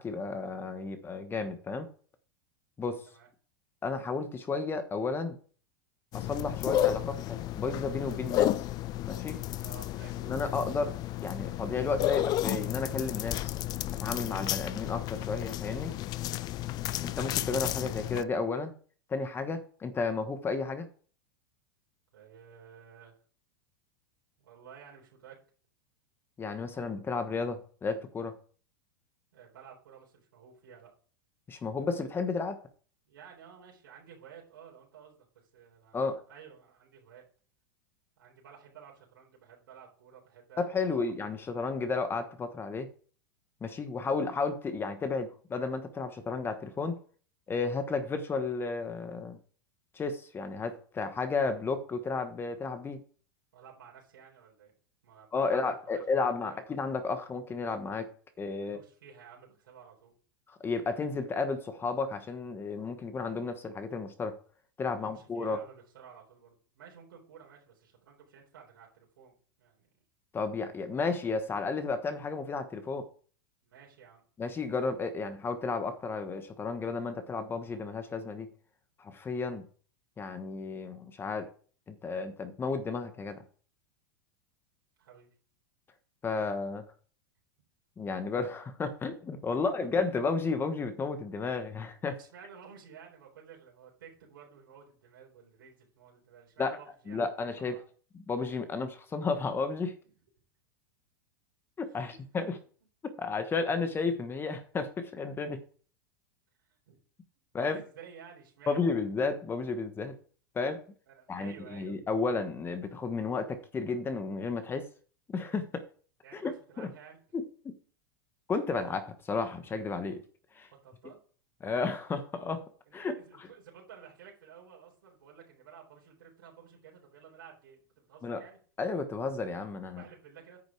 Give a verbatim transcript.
يبقى يبقى جامد، فاهم؟ بص، انا حاولت شويه اولا اصلح شويه علاقات بايظه بيني وبين ناس، ماشي؟ ان انا اقدر يعني تضييع الوقت ده يبقى في ان انا اكلم ناس، اتعامل مع البني ادمين اكتر شويه، فاهمني؟ انت ممكن تجرب حاجه زي كده، دي اولا. تاني حاجه، انت موهوب في اي حاجه؟ أه... والله يعني مش متأكد. يعني مثلا بتلعب رياضه، لعبت كوره؟ أه بلعب كورة بس مش موهوب فيها، لا. مش موهوب بس بتحب تلعبها؟ يعني اه ماشي، عندي هوايات، اه لو انت قصدك، بس ما... اه. ايوه عندي هوايات. عندي بقى بحب العب شطرنج، بحب العب كورة، بحب طب حلو، يعني الشطرنج ده لو قعدت فتره عليه، ماشي، وحاول حاول ت- يعني تبعد، بدل ما انت بتلعب شطرنج على التليفون، آه، هات لك فيرتشوال تشيس، يعني هات حاجه بلوك وتلعب تلعب بيه. والعب مع ناس يعني ولا ايه؟ ما اه، بلعب العب ملوش العب مع، اكيد عندك اخ ممكن يلعب معاك، آه، ملوش فيها يا عم، بكسبها على طول. يبقى تنزل تقابل صحابك عشان آه، ممكن يكون عندهم نفس الحاجات المشتركه، تلعب معاهم ملوش فيها يا عم، كوره. بيخسروا على طول برضه. ماشي ممكن كورة ماشي، بس الشطرنج مش هينفع على التليفون يعني. طب يعني ماشي، بس على الاقل تبقى بتعمل حاجه مفيده على التليفون. ماشي يا عم. ماشي، جرب، آه، يعني حاول تلعب اكتر شطرنج بدل ما انت بتلعب بابجي اللي ملهاش لازمه دي، حرفيا. يعني مش عارف، انت انت بتموت دماغك يا جدع. حبيبي. ف يعني جرب. والله بجد، بابجي بابجي بتموت الدماغ. اشمعنى بابجي يعني؟ ما كل ال- هو التيك توك برضه بيموت الدماغ، والريلز بتموت الدماغ، اشمعنى لا بابجي يعني؟ لا، انا شايف بابجي، انا مش هخصمها مع بابجي. عشان عشان انا شايف ان هي مفيش الدنيا، فاهم؟ ازاي يعني؟ اشمعنى؟ بابجي بالذات، بابجي بالذات، فاهم؟ آه، ايوه ايوه. يعني اولا بتاخد من وقتك كتير جدا ومن غير ما تحس. يعني انت مش بتلعبها يعني؟ كنت بلعبها بصراحه، مش هكدب عليك. بطلتها؟ انت اذا إذا كنت انا بحكي لك في الاول اصلا بقول لك اني بلعب بابجي، قلت لي بتلعب بابجي بجد؟ طب يلا نلعب جيم، كنت ما بتهزر أنا- يعني؟ ايوه كنت بهزر يا عم، انا واحلف بالله كده.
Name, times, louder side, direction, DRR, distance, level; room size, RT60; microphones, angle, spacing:
voice 1, 0.0-1.9 2.8-3.0 3.8-5.4 6.1-8.5 9.1-9.4 10.2-11.0 11.2-13.5 14.0-15.9 17.0-18.7 19.1-20.9 26.4-28.3 31.5-32.6 35.9-36.2 40.6-42.9 43.6-47.0 47.5-49.4 49.9-53.0 55.3-58.1 58.4-58.8 60.5-64.3 64.8-65.6 70.3-73.1 74.4-78.5 79.0-79.6 80.2-81.5 81.9-83.4 86.2-86.8 88.0-92.2 96.6-96.8 97.1-97.8 98.3-99.9 101.8-102.5 103.2-105.6 107.5-107.8 108.7-110.1 110.5-110.8 111.3-114.9 115.3-115.8 116.3-116.9 117.3-117.7 118.5-120.2 120.5-120.7 121.6-122.6 122.9-123.5 128.2-128.4 128.8-130.0, left 4 dB, 20° left, 9 dB, 1.2 m, -33 dB
sound 1, 6.1-18.2, left 14 dB, 35° left, 0.5 m, -32 dB
voice 2, 9.6-10.2 22.1-23.2 24.4-25.4 26.7-26.8 29.3-30.9 33.0-37.2 38.2-40.6 40.9-41.2 53.5-54.7 55.0-56.6 58.6-60.1 64.9-69.3 69.6-69.9 73.6-74.2 85.0-85.3 92.2-97.8 101.9-102.1 106.6-107.0 107.6-108.9 111.1-112.0 116.2-117.2 120.8-121.2 122.9-128.6 129.9-130.6, right 7 dB, 80° right, -2 dB, 4.1 m, -53 dB
9.2 x 6.6 x 4.8 m, 0.43 s
hypercardioid pair, 120°, 11 cm